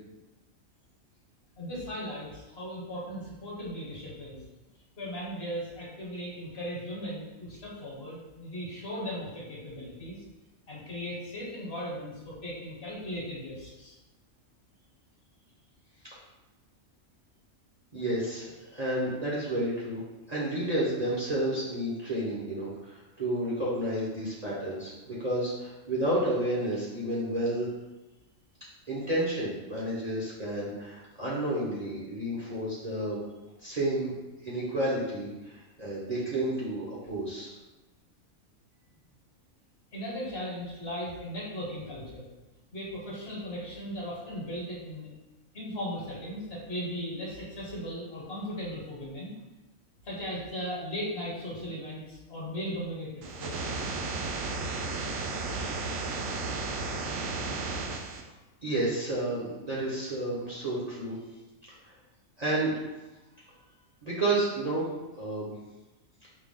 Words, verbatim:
And this highlights how important supportive leadership is, where managers actively encourage women to step forward, they show them of their capabilities, and create safe environments for taking calculated risks. Yes, and that is very true. And leaders themselves need training, you know, to recognize these patterns because without awareness, even well intentioned managers can unknowingly reinforce the same inequality uh, they claim to oppose. Another challenge lies in networking culture, where professional connections are often built in informal settings that may be less accessible or comfortable for women, such as uh, late night social events or male dominated spaces. Yes, um, that is um, so true. And because, you know, um,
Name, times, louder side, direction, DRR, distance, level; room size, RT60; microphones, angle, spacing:
voice 1, 1.6-4.4 5.0-10.2 10.7-14.0 39.9-42.3 42.7-45.1 45.5-49.3 50.0-53.8, equal, 50° left, -5 dB, 1.3 m, -37 dB
voice 2, 17.9-20.0 20.3-27.7 28.9-33.2 33.6-34.1 34.4-37.5 58.6-61.2 61.8-61.9 62.4-62.8 64.0-64.9 65.1-65.5 66.2-66.3, right 1 dB, 35° right, -7 dB, 0.8 m, -31 dB
high ride, 53.2-58.2, right 3 dB, 75° right, 1.0 m, -33 dB
5.1 x 2.3 x 3.6 m, 1.1 s
omnidirectional pair, 1.4 m